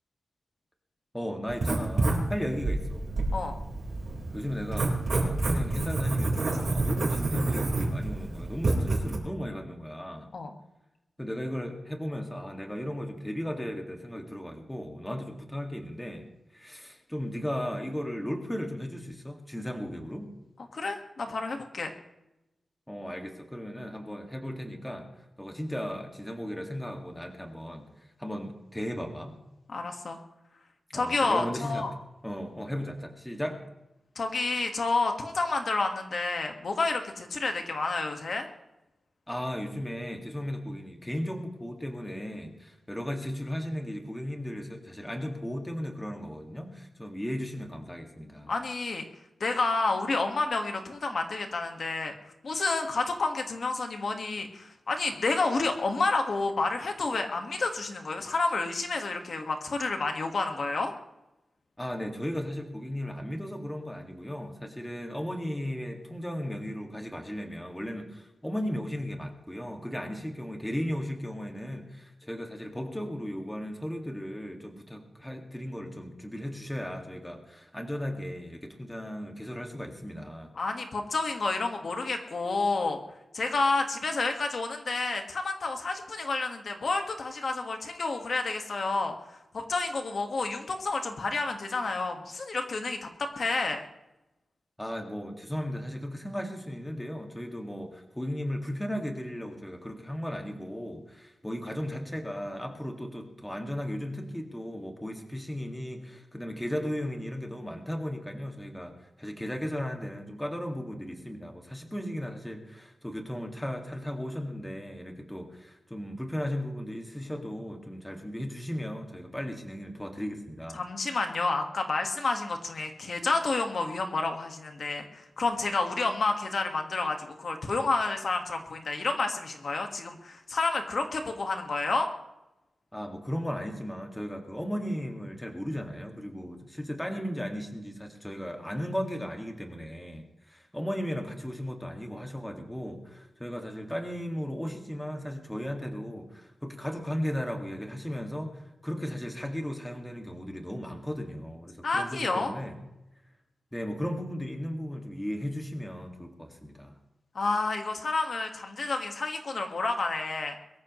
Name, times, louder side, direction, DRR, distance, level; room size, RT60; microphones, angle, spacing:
voice 1, 1.1-3.1 4.3-10.3 11.2-16.3 16.5-20.3 22.9-25.1 25.4-29.3 30.9-31.9 32.2-33.6 39.3-48.5 61.8-80.5 94.8-120.8 132.9-152.8 153.7-157.0, equal, 5° left, 3 dB, 2.1 m, -36 dB
Writing, 1.5-9.2, right 2 dB, 55° right, 4.5 m, -28 dB
voice 2, 20.7-21.9 29.7-30.2 30.9-31.9 34.1-38.5 48.5-49.1 49.4-52.1 52.4-60.9 80.6-83.0 83.3-89.1 89.5-93.8 120.8-132.1 151.8-152.5 157.3-160.6, left 3 dB, 55° left, 4 dB, 1.7 m, -29 dB
22.5 x 14.0 x 3.2 m, 0.94 s
wide cardioid pair, 140°, 0 cm